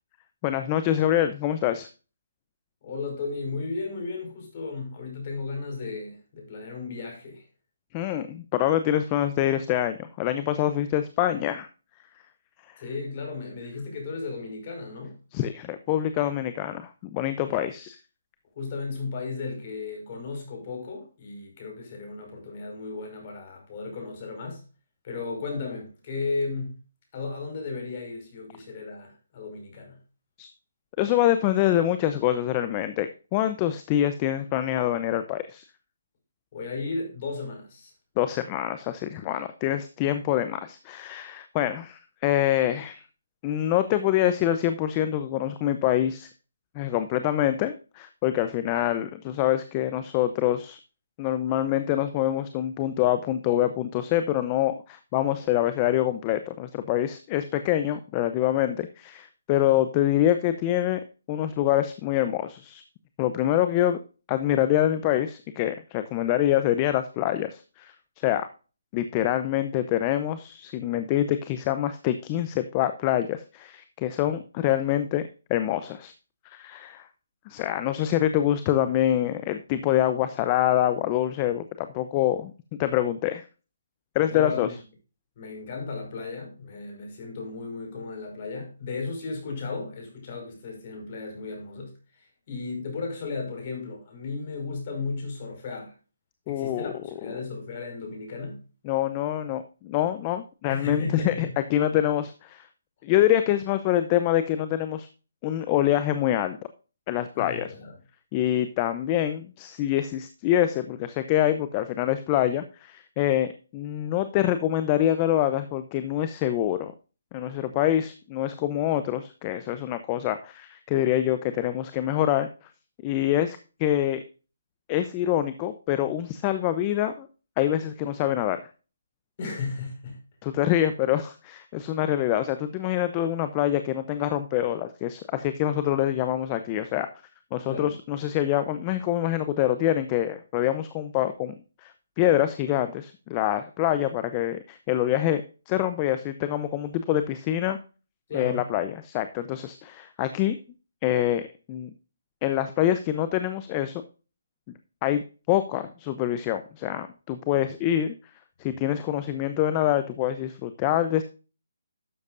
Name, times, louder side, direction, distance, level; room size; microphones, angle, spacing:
voice 1, 0.4-1.9 7.9-11.7 15.3-18.0 30.4-30.5 31.0-35.6 38.2-43.0 43.4-46.3 46.7-50.8 51.2-61.0 61.3-62.8 63.2-64.0 64.3-67.9 68.2-68.5 68.9-75.2 75.5-76.1 76.5-77.1 77.5-82.5 82.8-83.4 84.1-84.7 96.5-96.9 98.9-102.7 103.0-105.1 105.4-106.6 107.1-107.7 108.3-116.9 117.3-122.5 123.0-124.2 124.9-127.3 127.6-128.6 130.4-137.1 137.5-141.5 141.8-141.9 142.2-147.8 148.3-150.6 151.0-151.4 151.7-151.9 152.4-154.0 155.0-155.2 155.5-158.1 158.6-161.2, left 12 dB, 25° left, 0.7 m, -25 dB
voice 2, 2.8-7.4 12.8-15.2 17.4-17.6 18.6-24.6 25.0-26.8 27.1-30.0 36.5-37.9 84.2-84.7 85.4-95.9 96.5-98.6 100.7-101.5 107.3-108.0 129.4-130.2 137.7-138.0 148.3-148.7, left 4 dB, 40° left, 5.2 m, -35 dB
12.0 x 8.1 x 2.6 m
hypercardioid pair, 155°, 0 cm